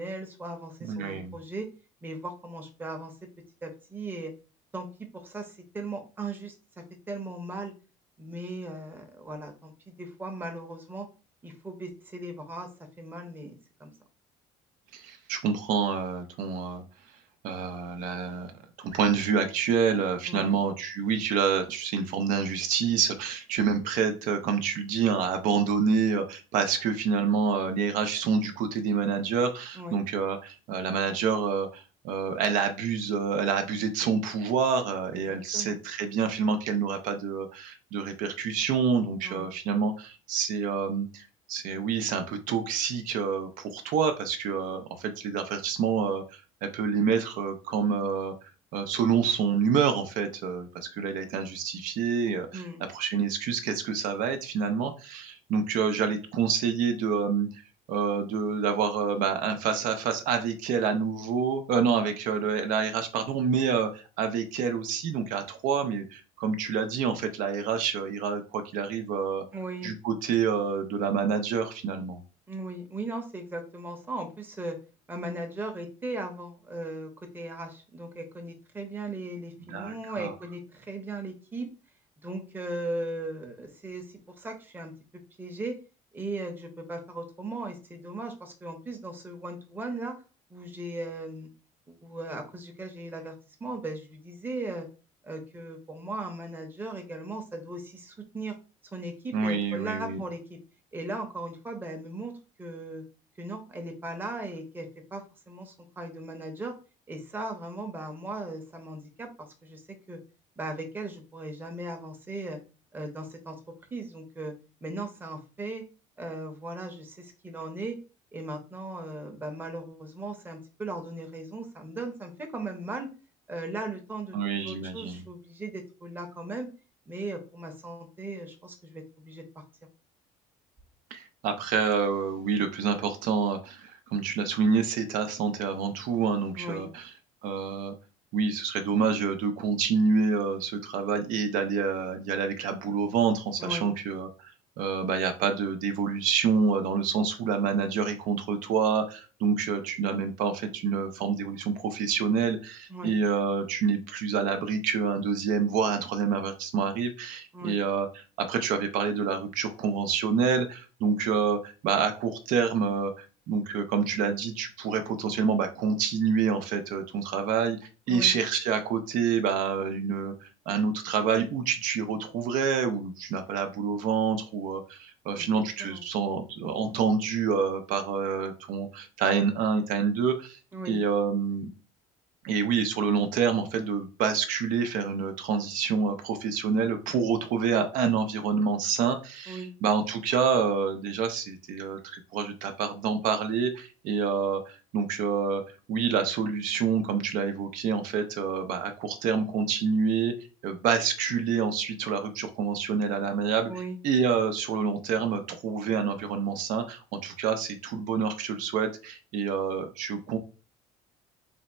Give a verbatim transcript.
soit avancer sur mon Oui. projet, mais voir comment je peux avancer petit à petit et tant pis pour ça, c'est tellement injuste, ça fait tellement mal, mais heu, voilà, tant pis, des fois, malheureusement, il faut baisser les bras, ça fait mal, mais c'est comme ça. Je comprends, heu, ton, heu heu, la ton point de vue actuel, heu, Mmh. finalement, tu oui, tu l'as tu c'est une forme d'injustice, tu es même prête, heu, comme tu le dis, hein, à abandonner, heu, parce que finalement, heu, les R H sont du côté des managers. Oui, Donc, heu heu, la manager, heu heu, elle abuse, heu, elle a abusé de son pouvoir, heu, et elle sait exactement. très bien finalement qu'elle n'aura pas de de répercussions. Donc, heu, Oui, finalement, c'est, hem, c'est oui, c'est un peu toxique, heu, pour toi parce que, heu, en fait, les avertissements, heu, elle peut les mettre, heu, comme, heu heu, selon son humeur, en fait, heu, parce que là, il a été injustifié, heu, mmh, la prochaine excuse, qu'est-ce que ça va être finalement? Donc, heu, j'allais te conseiller de, hem, heu, de d'avoir, heu, bah, un face à face avec elle à nouveau, heu, non avec, heu, le la R H pardon, mais, heu, avec elle aussi, donc à trois. Mais comme tu l'as dit, en fait, la R H, heu, ira quoi qu'il arrive, heu, oui. du côté, heu, de la manager finalement. Oui, oui, non, c'est exactement ça. En plus, heu, ma manager était avant, heu, côté R H, donc elle connaît très bien les les filons, elle D'accord. connaît très bien l'équipe, donc heu, c'est aussi pour ça que je suis un petit peu piégée et heu, que je peux pas faire autrement et c'est dommage parce qu'en plus dans ce one to one là où j'ai, hem, où, heu, à cause duquel j'ai eu l'avertissement, bah, je lui disais, heu heu, que pour moi un manager également ça doit aussi soutenir son équipe et être Oui, oui, là oui. pour l'équipe. Et là, encore une fois, bah, elle me montre que que non, elle est pas là et qu'elle fait pas forcément son travail de manager et ça vraiment, bah, moi, heu, ça m'handicape parce que je sais que, bah, avec elle, je pourrais jamais avancer, heu heu, dans cette entreprise donc heu, maintenant c'est un fait, heu, voilà, je sais ce qu'il en est et maintenant, heu, bah, malheureusement, c'est un petit peu leur donner raison. Ça me donne ça me fait quand même mal. Heu, là, le temps de Oui, trouver autre chose, je j'imagine. suis obligée d'être là quand même mais heu, pour ma santé, heu, je pense que je vais être obligée de partir. Après, heu, oui, le plus important, heu, comme tu l'as souligné, c'est ta santé avant tout, hein, donc, heu Oui. Heu, oui, ce serait dommage, heu, de continuer, heu, ce travail et d'aller, heu, y aller avec la boule au ventre en sachant Oui, que, heu, bah, il y a pas de d'évolution, heu, dans le sens où la manager est contre toi. Donc, heu, tu n'as même pas en fait une, forme d'évolution professionnelle oui, et heu, tu n'es plus à l'abri qu'un deuxième voire un troisième avertissement arrive. Et oui, heu, après tu avais parlé de la rupture conventionnelle. Donc, heu, bah, à court terme, heu, donc, heu, comme tu l'as dit, tu pourrais potentiellement, bah, continuer en fait, heu, ton travail et oui, chercher à côté, bah, heu, une, un autre travail où tu t'y retrouverais, où tu n'as pas la boule au ventre, où, heu heu, finalement tu te exactement. sens entendu, heu, par, heu, ton ta N un et ta N deux. Et Oui, hem et oui, et sur le long terme, en fait, de basculer, faire une transition, heu, professionnelle pour retrouver un un environnement sain. oui, Bah, en tout cas, heu, déjà, c'était, heu, très courageux de ta part d'en parler. Et heu, donc, heu, oui, la solution, comme tu l'as évoqué, en fait, heu, bah, à court terme, continuer, heu, basculer ensuite sur la rupture conventionnelle à l'amiable oui. et heu, sur le long terme, trouver un environnement sain. En tout cas, c'est tout le bonheur que je te le souhaite. Et heu, je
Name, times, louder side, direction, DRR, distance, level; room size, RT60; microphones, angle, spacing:
voice 1, 0.0-1.7 2.0-3.1 3.6-4.3 4.7-4.9 5.1-7.7 8.2-11.1 11.4-12.7 13.0-13.9 20.3-20.5 29.8-30.0 35.3-35.8 39.2-39.5 52.5-52.8 69.5-69.9 72.5-74.8 75.1-81.7 82.2-84.9 85.4-85.8 86.1-90.2 90.5-91.5 91.9-93.3 93.6-94.9 95.2-98.6 98.9-100.6 100.9-102.3 102.6-103.0 103.4-106.7 107.1-109.8 110.1-110.2 110.6-112.6 112.9-114.5 114.8-115.8 116.2-118.0 118.3-123.1 123.5-126.7 127.1-129.6 136.6-136.9 143.6-143.9 152.9-153.1 157.5-157.8 168.1-168.3 175.3-175.4 175.8-176.0 180.7-181.0 189.5-189.7 203.7-204.0, right 2 dB, 15° right, 3 dB, 0.7 m, -38 dB
voice 2, 0.8-1.3 14.9-16.8 17.4-18.5 18.8-48.4 48.7-52.6 52.9-57.6 57.9-69.4 69.8-72.2 79.7-80.3 99.3-100.2 124.3-125.2 131.1-137.1 137.4-137.9 138.3-144.5 144.8-180.6 180.9-181.7 182.4-195.6 195.9-200.3 200.6-203.7 204.0-210.4, right 6 dB, 70° right, 7 dB, 0.5 m, -27 dB
3.4 x 2.1 x 4.0 m, 0.34 s
cardioid pair, 150°, 14 cm